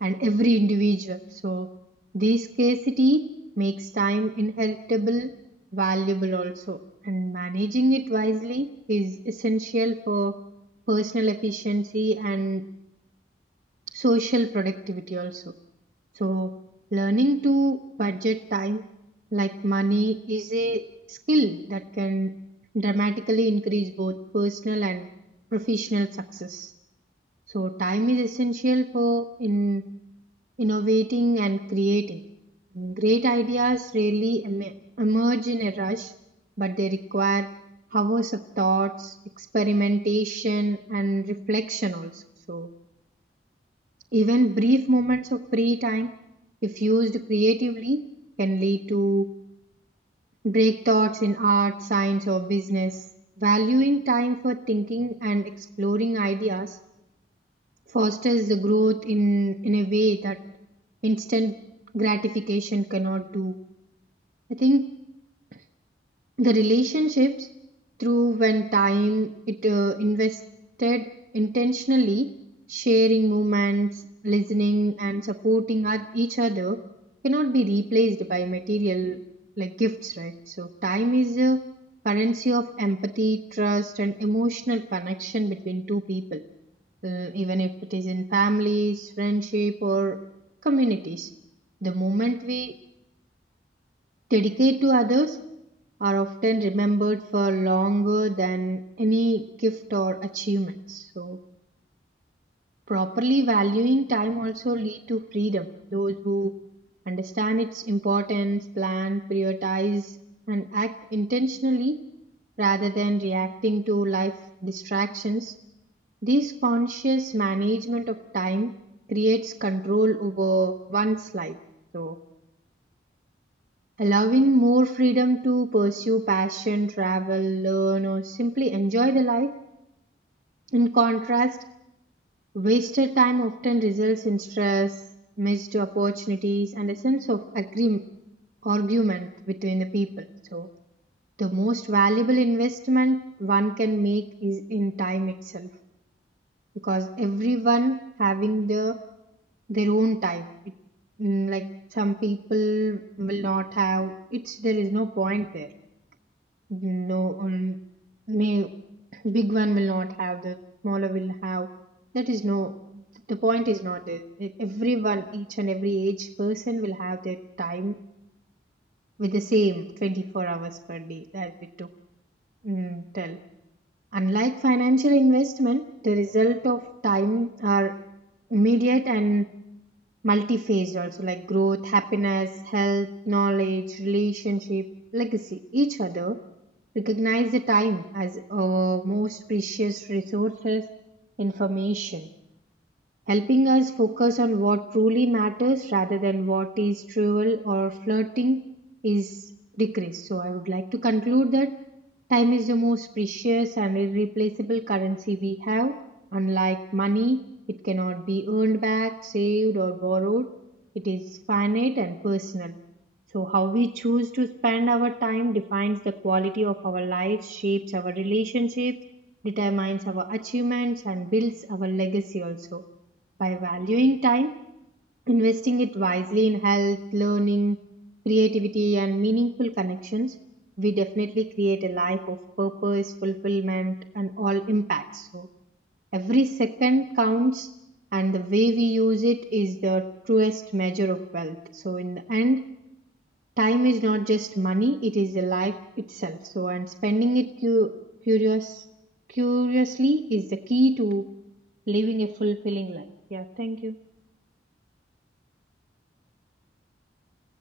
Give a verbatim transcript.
and every individual. So this scarcity makes time inheritable, valuable also, and managing it wisely is essential for personal efficiency and social productivity also. So learning to budget time like money is a skill that can dramatically increase both personal and professional success. So time is essential for in innovating and creating. Great ideas rarely em- emerge in a rush, but they require hours of thoughts, experimentation, and reflection also. So even brief moments of free time, if used creatively, can lead to breakthroughs in art, science, or business. Valuing time for thinking and exploring ideas fosters the growth in, in a way that instant gratification cannot do. I think the relationships through when time it uh, invested intentionally, sharing moments, listening, and supporting oth- each other cannot be replaced by material like gifts, right? So time is a currency of empathy, trust, and emotional connection between two people, uh, even if it is in families, friendship, or communities. The moment we dedicate to others are often remembered for longer than any gift or achievements. So properly valuing time also lead to freedom. Those who understand its importance, plan, prioritize, and act intentionally rather than reacting to life distractions. This conscious management of time creates control over one's life. So allowing more freedom to pursue passion, travel, learn, or simply enjoy the life. In contrast, wasted time often results in stress, missed opportunities, and a sense of agree- argument between the people. So, the most valuable investment one can make is in time itself, because everyone having the their own time. It, mm, like some people will not have. It's there is no point there. No, um, may big one will not have, the smaller will have. That is no, the point is not there. E- everyone, each and every age person will have their time with the same twenty-four hours per day, that we took mm, tell. Unlike financial investment, the result of time are immediate and multi-phased also, like growth, happiness, health, knowledge, relationship, legacy. Each other recognize the time as our most precious resources, information, helping us focus on what truly matters rather than what is trivial or flirting is decreased. So I would like to conclude that time is the most precious and irreplaceable currency we have. Unlike money, it cannot be earned back, saved, or borrowed. It is finite and personal. So, how we choose to spend our time defines the quality of our lives, shapes our relationships, determines our achievements, and builds our legacy also. By valuing time, investing it wisely in health, learning, creativity, and meaningful connections, we definitely create a life of purpose, fulfillment, and all impacts. So, every second counts, and the way we use it is the truest measure of wealth. So, in the end, time is not just money, it is the life itself. So, and spending it cu- curious, curiously is the key to living a fulfilling life. Yeah, thank you.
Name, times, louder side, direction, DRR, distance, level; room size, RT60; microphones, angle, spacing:
voice 1, 0.0-1.7 2.1-3.2 3.6-5.3 5.7-6.8 7.0-10.4 10.9-12.6 13.9-15.4 16.1-16.5 16.9-18.8 19.3-20.8 21.1-22.3 22.7-25.1 25.5-26.7 27.5-29.9 30.6-32.2 32.7-34.7 35.0-36.1 36.6-37.5 37.9-42.2 42.5-42.7 44.1-46.1 46.6-48.0 48.4-49.3 50.4-53.0 53.4-56.8 57.9-60.4 61.0-61.5 61.9-63.6 64.6-64.9 66.4-67.5 68.0-70.4 70.8-72.3 72.7-76.8 77.2-79.2 79.6-81.6 82.0-86.4 87.0-90.2 90.6-91.3 91.8-92.7 94.3-95.4 96.0-101.4 102.9-106.5 107.1-110.2 110.5-112.0 112.6-114.3 114.6-115.5 116.2-118.7 119.1-121.6 121.9-122.2 124.0-129.5 130.7-131.6 132.5-135.0 135.4-138.0 138.6-140.7 141.4-145.7 146.8-149.0 149.7-150.5 151.2-151.6 151.9-155.7 156.7-157.8 158.3-158.7 159.1-160.6 160.8-161.7 162.1-163.0 163.3-168.0 169.2-171.5 171.8-171.9 172.6-173.4 174.1-177.9 178.5-179.5 180.2-184.8 185.1-186.4 186.9-190.8 191.4-192.3 193.3-198.6 199.0-199.5 199.8-201.7 202.3-205.9 206.3-207.4 207.7-210.5 210.9-212.8 213.3-218.9 219.4-222.8 223.4-224.5 225.3-227.8 228.2-230.3 230.8-235.5 236.1-237.7 238.1-242.6 243.6-245.8 246.1-247.9 248.3-248.9 249.3-251.3 251.9-253.9, right 2 dB, 50° right, 3 dB, 0.9 m, -24 dB
30.0 x 16.5 x 7.8 m, 0.90 s
head